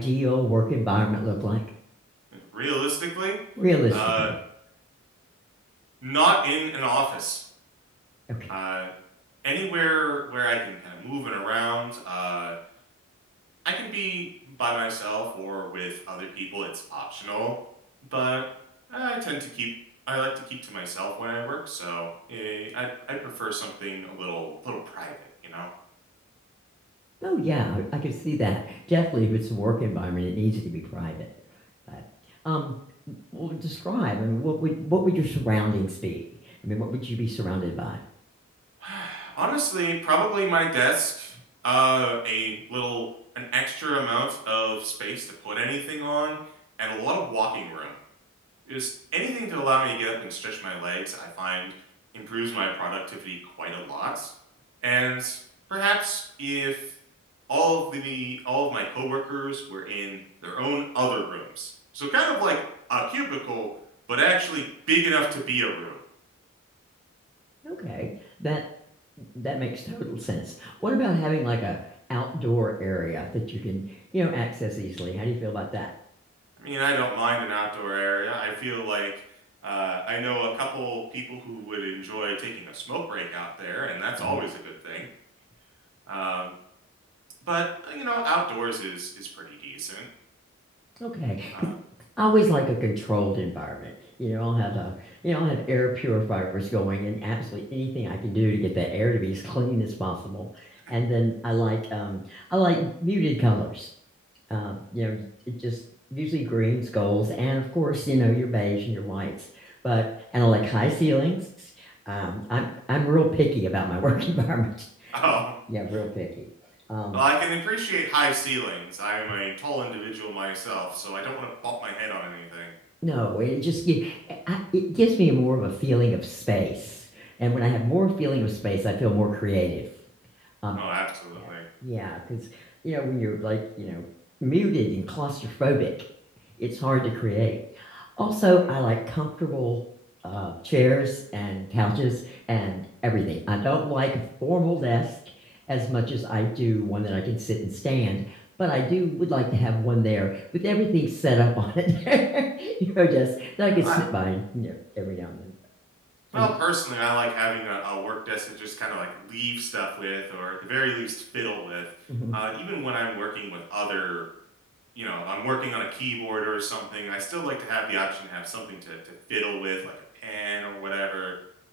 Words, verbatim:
ideal work environment look like? Realistically? Realistically. Uh, not in an office. Okay. Uh, anywhere where I can kind of move it around. Uh, I can be by myself or with other people. It's optional, but I tend to keep. I like to keep to myself when I work, so eh, I I prefer something a little little private, you know. Oh, yeah, I I can see that. Definitely, if it's a work environment, it needs to be private. But, um, well, describe, I mean, what would what would your surroundings be? I mean, what would you be surrounded by? Honestly, probably my desk, uh, a little, an extra amount of space to put anything on, and a lot of walking room. Just anything to allow me to get up and stretch my legs, I find improves my productivity quite a lot. And perhaps if all of the all of my coworkers were in their own other rooms, so kind of like a cubicle, but actually big enough to be a room. Okay, that that makes total sense. What about having like a outdoor area that you can, you know, access easily? How do you feel about that? I mean, I don't mind an outdoor area. I feel like uh, I know a couple people who would enjoy taking a smoke break out there, and that's Mhm. always a good thing. Um, but you know, outdoors is is pretty decent. Okay. Uh, I always like a controlled environment. You know, I'll have a, you know, I'll have air purifiers going and absolutely anything I can do to get that air to be as clean as possible. And then I like, um, I like muted colors. Um, you know, it just usually greens, golds, and of course, you know, your beige and your whites. But and I like high ceilings. Um, I'm I'm real picky about my work environment. oh, Yeah, real picky. well, Um, I can appreciate high ceilings. I am a tall individual myself, so I don't want to bump my head on anything. No, it just gi- I- it gives me more of a feeling of space, and when I have more feeling of space, I feel more creative. Um, Oh, yeah, absolutely. yeah, because you know when you're like you know muted and claustrophobic, it's hard to create. Also, I like comfortable uh, chairs and couches and everything. I don't like a formal desk as much as I do one that I can sit and stand. But I do would like to have one there with everything set up on it. you know, just that I could I, sit by, you know, every now and then. well, And personally, I like having a, a work desk to just kind of like leave stuff with, or at the very least fiddle with. mhm. Uh, even when I'm working with other, you know, I'm working on a keyboard or something, I still like to have the option to have something to, to fiddle with, like a pen or whatever.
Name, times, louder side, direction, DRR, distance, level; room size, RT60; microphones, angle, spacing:
voice 1, 0.0-1.6 3.6-4.3 8.4-8.5 27.2-31.3 31.9-32.0 32.4-32.7 33.3-38.0 67.6-68.1 68.4-68.6 69.3-71.8 72.1-75.9 84.2-84.3 91.0-91.7 92.2-93.9 94.2-103.9 104.5-105.8 106.1-110.1 110.3-114.7 115.0-115.2 115.7-116.5 116.9-117.2 123.0-129.8 130.6-130.8 131.8-134.0 134.4-135.9 136.6-139.8 140.2-145.1 145.4-155.5 156.3-156.5 162.1-162.3, equal, ahead, -5 dB, 0.4 m, -25 dB
voice 2, 2.5-3.4 3.9-4.3 6.0-7.4 8.5-8.9 9.4-12.6 13.6-14.3 14.6-17.5 18.1-18.4 18.9-19.7 20.1-25.1 25.4-25.7 38.8-41.4 41.6-43.0 43.3-46.4 46.8-47.9 48.7-51.7 52.1-54.3 54.8-55.4 55.7-56.8 57.5-62.6 62.9-63.7 64.1-66.0 76.6-79.1 79.6-84.6 84.8-85.1 86.1-86.5 87.5-90.1 91.5-91.7 115.1-115.5 115.9-116.0 117.1-122.7 130.7-131.6 153.8-154.0 156.3-161.8 162.3-164.2 165.0-169.0 169.3-169.9 170.2-171.3, right 3 dB, 75° right, 0 dB, 0.8 m, -28 dB
4.6 x 2.8 x 2.8 m, 0.69 s
head